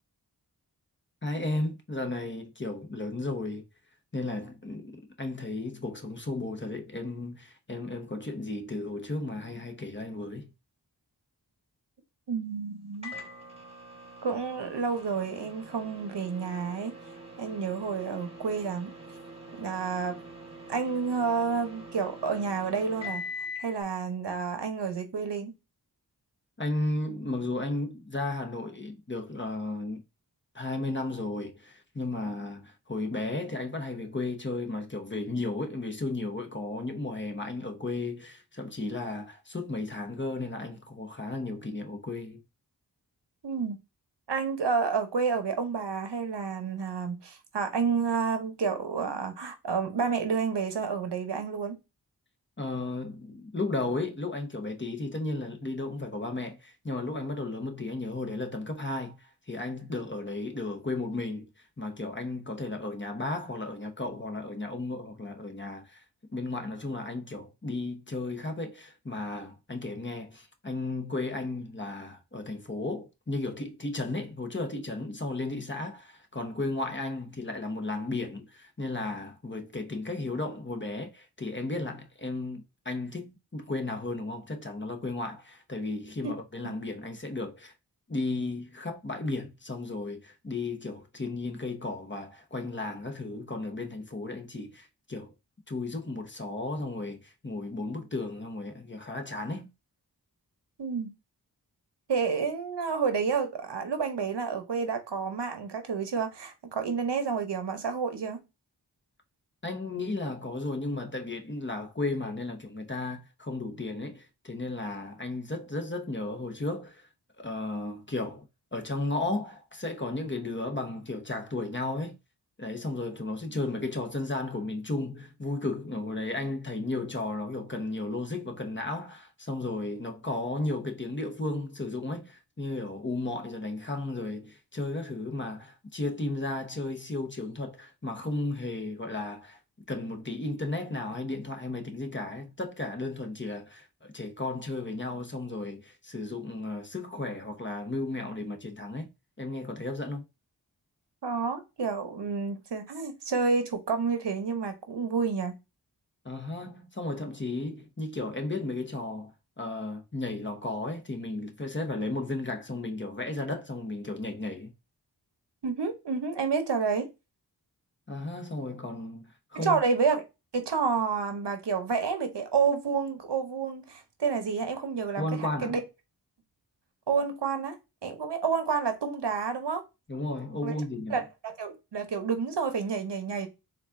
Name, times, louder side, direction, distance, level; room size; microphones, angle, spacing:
voice 1, 1.2-3.6 4.1-10.5 26.6-30.0 30.5-42.4 52.6-66.0 66.3-87.7 88.1-95.3 95.7-99.7 109.6-117.1 117.4-118.4 118.7-122.2 122.6-139.6 139.9-143.9 144.1-149.1 149.4-150.2 156.2-159.3 159.6-164.7 168.1-169.8 175.2-175.8 180.1-181.2, left 2 dB, 30° left, 0.9 m, -34 dB
voice 2, 12.3-13.1 14.2-16.9 17.4-18.9 19.6-20.2 20.7-23.2 23.6-25.5 43.4-43.8 44.3-51.8 86.2-86.3 100.8-101.1 102.1-108.4 151.2-155.6 165.6-167.1 169.5-170.2 170.5-175.8 177.1-177.8 178.0-179.8 180.6-180.7 181.1-183.5, right 5 dB, 90° right, 0.8 m, -29 dB
Microwave oven, 13.0-23.8, left 2 dB, 15° right, 1.3 m, -44 dB
4.1 x 2.5 x 3.5 m
wide cardioid pair, 50°, 40 cm